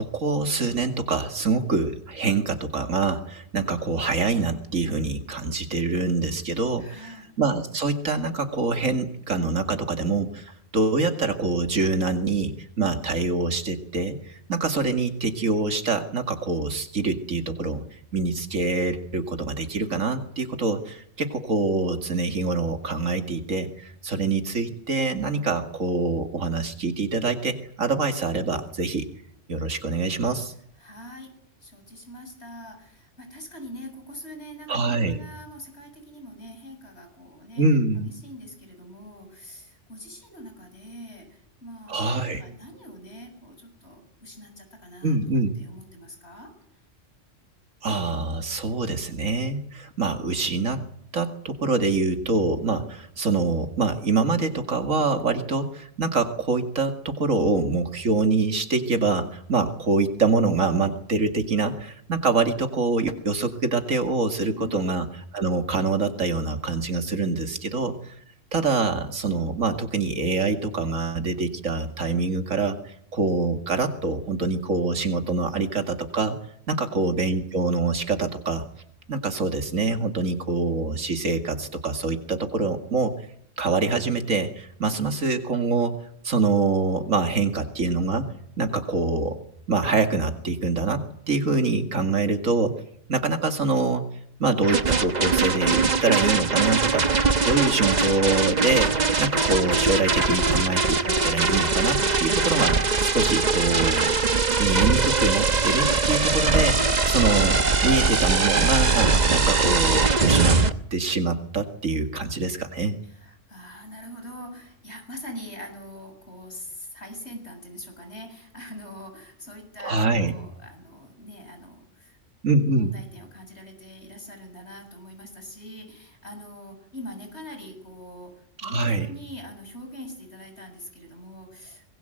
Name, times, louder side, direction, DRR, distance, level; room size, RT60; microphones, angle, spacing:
voice 1, 0.0-10.4 10.7-14.2 14.5-17.8 18.1-29.1 29.5-30.5 34.7-35.2 37.6-38.1 41.9-42.4 45.0-45.5 47.8-50.8 51.1-65.0 65.3-67.9 68.5-72.8 73.1-76.3 76.7-78.6 79.1-83.1 83.6-86.0 86.2-88.3 88.6-89.4 89.7-92.8 93.1-94.0 94.4-97.1 97.4-98.9 99.2-104.1 104.6-110.6 110.9-113.0 119.8-120.3 122.4-122.9 128.6-129.1, right 3 dB, 90° right, 7 dB, 2.6 m, -25 dB
voice 2, 6.8-7.3 30.8-31.3 31.6-37.7 38.0-45.2 45.6-46.5 64.5-65.0 76.7-77.4 99.0-99.5 113.0-122.2 122.7-131.9, equal, 55° left, 6 dB, 7.8 m, -43 dB
sound 1, 94.6-110.7, right 4 dB, 35° right, 1.2 m, -21 dB
25.0 x 21.0 x 8.0 m, 0.71 s
omnidirectional pair, 1.3 m